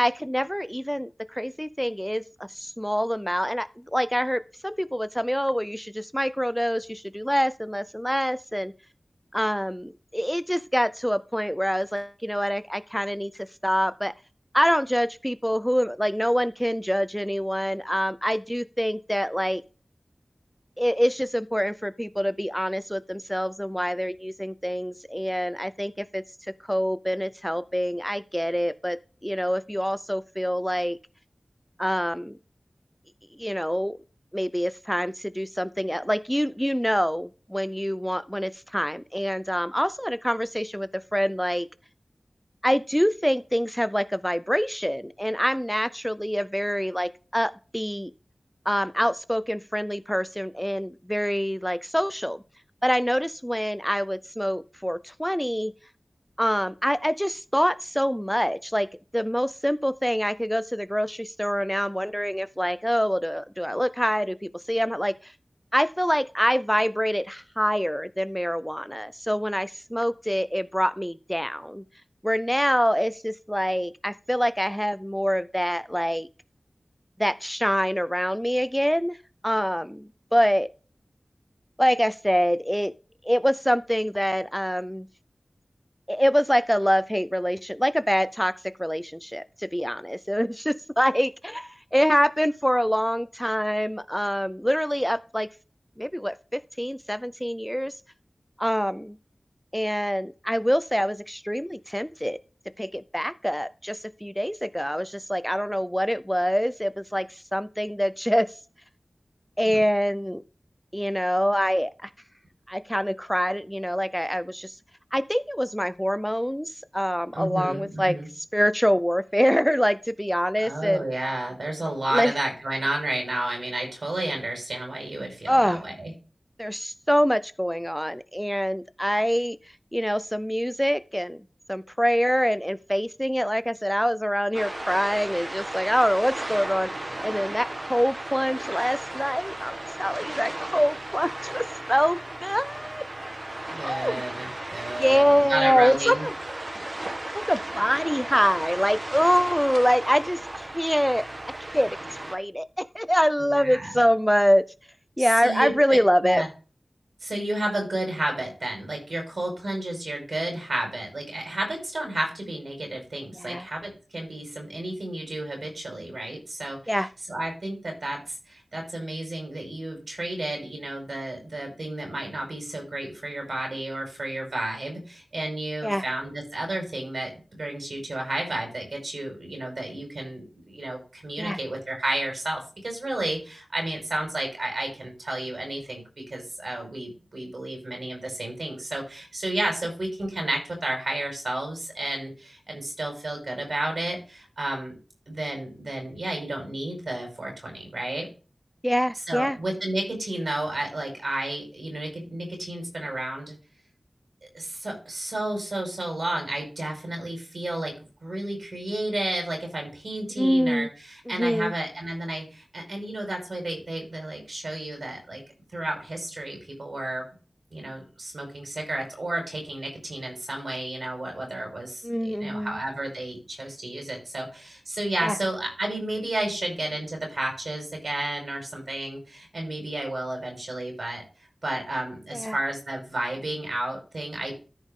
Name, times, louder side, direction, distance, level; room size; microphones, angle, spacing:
voice 1, 0.0-8.7 9.3-14.1 14.5-19.6 20.8-26.2 26.7-31.0 31.8-32.4 33.4-34.0 34.3-41.7 42.6-48.1 48.7-52.4 52.8-55.7 56.4-65.3 65.7-71.8 72.2-76.3 77.2-79.2 79.4-80.7 81.8-82.9 83.2-85.1 86.1-95.5 96.0-97.9 98.6-99.2 99.7-102.4 102.8-108.5 109.6-110.4 110.9-112.1 112.7-114.7 115.1-118.2 118.5-121.0 122.1-122.3 125.5-125.8 126.6-129.6 129.9-131.4 131.7-139.7 140.0-143.0 143.8-144.2 145.0-146.3 147.3-151.3 151.7-154.6 155.2-156.4 163.4-163.7 166.9-167.1 175.8-176.0 181.4-181.6 198.8-199.6 210.4-210.9 211.4-211.7 222.0-222.7 225.2-225.4 232.3-232.6, equal, ahead, 0.4 m, -25 dB
voice 2, 117.3-118.3 120.6-126.1 143.7-146.3 153.4-153.9 155.2-156.5 157.2-166.8 167.3-194.9 195.3-198.3 199.3-203.5 204.5-207.9 208.2-215.4 215.7-217.2 217.7-231.2 231.6-234.5, right 1 dB, 75° right, 4.9 m, -32 dB
sound 1, 134.5-152.4, right 1 dB, 45° right, 1.3 m, -35 dB
13.5 x 5.1 x 3.7 m
wide cardioid pair, 55°, 0 cm